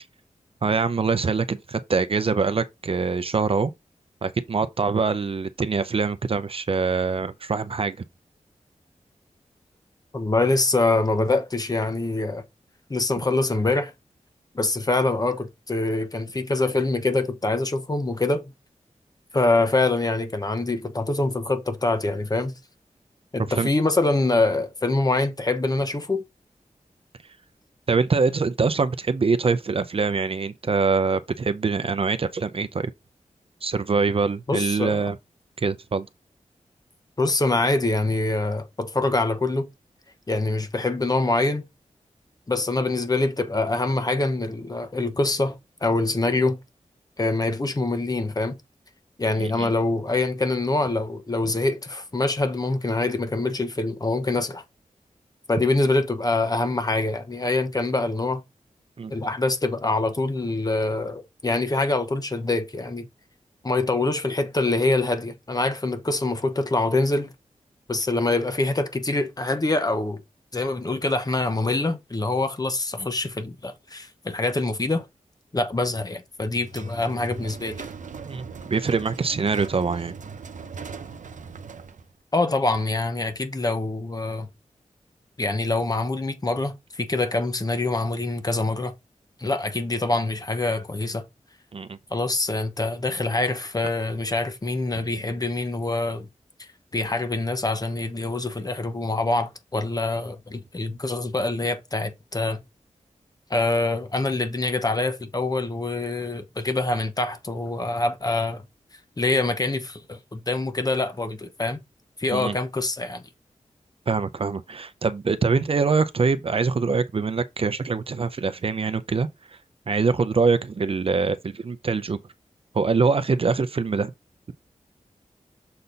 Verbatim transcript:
اه يا عم، الله يسهلك. انت خدت اجازة بقالك آه، شهر اهو. اكيد مقطع بقى الدنيا افلام كده، مش آه، مش فاهم حاجة. والله لسه ما بدأتش يعني آه، لسه مخلص امبارح. بس فعلا اه كنت آه، كان في كذا فيلم كده كنت عايز اشوفهم وكده. ففعلا يعني كان عندي كنت حاططهم في الخطة بتاعتي يعني فاهم. انت فيلم. في مثلا آه، فيلم معين تحب ان انا اشوفه؟ طب انت انت انت اصلا بتحب ايه طيب في الافلام؟ يعني انت بتحب نوعية افلام ايه طيب؟ سيرفايفل بص ال آه، كده، اتفضل. بص انا عادي يعني آه، بتفرج على كله. يعني مش بحب نوع معين. بس انا بالنسبة لي بتبقى اهم حاجة ان ال- القصة او السيناريو آه، ما يبقوش مملين فاهم. يعني انا م-م. لو ايا كان النوع لو لو زهقت في مشهد ممكن عادي ما اكملش الفيلم او ممكن اسرح. فدي بالنسبه لي بتبقى اهم حاجه يعني ايا كان بقى النوع. م. الاحداث تبقى على طول آه، يعني في حاجه على طول شداك يعني. ما يطولوش في الحته اللي هي الهاديه، انا عارف ان القصه المفروض تطلع وتنزل. بس لما يبقى في حتت كتير هاديه او زي ما بنقول كده احنا ممله اللي هو خلاص اخش في ال- في الحاجات المفيده. لا بزهق يعني، فدي بتبقى اهم حاجه بالنسبه لي. بيفرق معاك السيناريو طبعا يعني. اه طبعا يعني اكيد لو يعني لو معمول مية مرة في كده كام سيناريو معمولين كذا مرة. لا أكيد دي طبعا مش حاجة كويسة. م-م. خلاص أنت داخل عارف آه، مش عارف مين بيحب مين وبيحارب الناس عشان يتجوزوا في الآخر يبقوا مع بعض، ولا القصص بقى اللي هي بتاعت آه، أنا اللي الدنيا جت عليا في الأول وبجيبها من تحت وهبقى ليا مكاني في قدامه كده. لا برضه فاهم. في اه م-م. كام قصة يعني. فاهمك فاهمك. طب طب انت ايه رأيك؟ طيب عايز اخد رأيك بما انك شكلك بتفهم في الافلام يعني وكده. عايز اخد رأيك في ال- في الفيلم بتاع الجوكر. هو اللي هو اخر اخر فيلم ده.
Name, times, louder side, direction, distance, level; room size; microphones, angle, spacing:
voice 1, 0.6-3.7 4.2-8.0 23.6-23.7 27.9-32.9 33.6-35.2 35.6-36.1 49.4-49.7 59.0-59.1 78.3-80.1 91.7-92.0 112.3-112.6 114.1-119.3 119.9-122.2 122.7-124.1, right 4 dB, 50° right, 0.6 m, -24 dB
voice 2, 10.1-12.4 12.9-13.9 14.5-18.4 19.3-22.5 23.3-26.2 34.5-35.1 37.2-39.7 40.3-41.7 42.5-46.6 47.2-48.6 49.2-54.6 55.5-58.4 59.1-63.1 63.6-67.3 67.9-70.2 70.5-75.1 75.5-77.9 82.3-84.5 85.4-88.9 89.4-91.2 92.1-96.3 96.9-102.6 103.5-108.6 109.2-111.8 112.2-113.2, left 2 dB, 30° left, 1.1 m, -25 dB
sound 1, 76.7-82.1, right 5 dB, 85° right, 0.7 m, -39 dB
6.8 x 4.1 x 3.9 m
wide cardioid pair, 110°, 13 cm